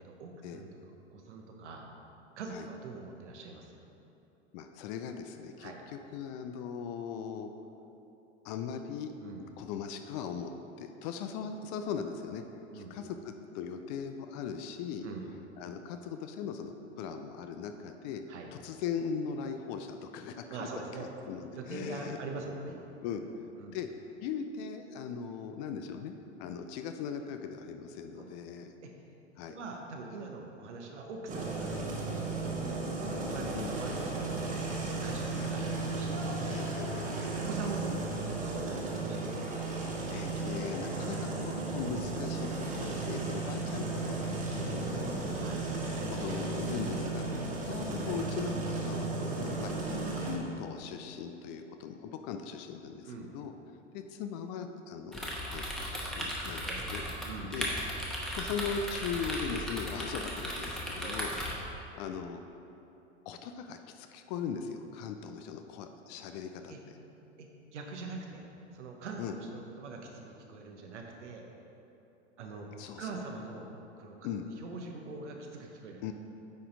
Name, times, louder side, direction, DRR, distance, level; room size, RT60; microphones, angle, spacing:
voice 1, 0.0-1.9 2.4-3.8 5.6-5.8 9.2-9.5 12.7-13.0 15.0-15.3 18.3-18.5 20.4-21.1 21.5-22.8 23.2-23.3 23.6-23.7 28.2-28.3 28.8-28.9 29.5-32.1 32.3-32.8 33.2-36.2 36.8-37.0 37.3-39.4 40.8-41.0 45.4-45.6 46.0-46.4 47.3-47.6 49.7-49.8 53.0-53.3 56.6-56.9 57.2-57.5 61.0-61.5 66.7-66.8 67.4-71.5 72.4-72.7 73.0-73.7 74.0-74.2 74.6-76.0, right 3 dB, 70° right, 2 dB, 1.1 m, -43 dB
voice 2, 4.5-7.5 8.4-9.1 9.6-10.5 10.8-15.1 15.6-18.2 18.5-20.7 21.0-22.2 23.0-23.5 23.7-23.9 24.2-28.7 29.4-29.6 33.5-33.7 35.3-35.5 36.5-37.3 40.1-47.3 47.7-53.5 53.9-57.1 57.5-57.7 57.9-61.3 61.6-62.4 63.3-66.7 69.2-69.3 72.7-73.1 74.2-74.5 76.0-76.1, left 6 dB, 35° left, 7 dB, 0.4 m, -39 dB
sound 1, 31.3-50.4, right 3 dB, 20° right, 1.2 m, -34 dB
sound 2, 55.1-61.6, equal, ahead, 1.1 m, -36 dB
9.4 x 4.2 x 3.9 m, 2.9 s
figure-of-eight pair, 95°, 37 cm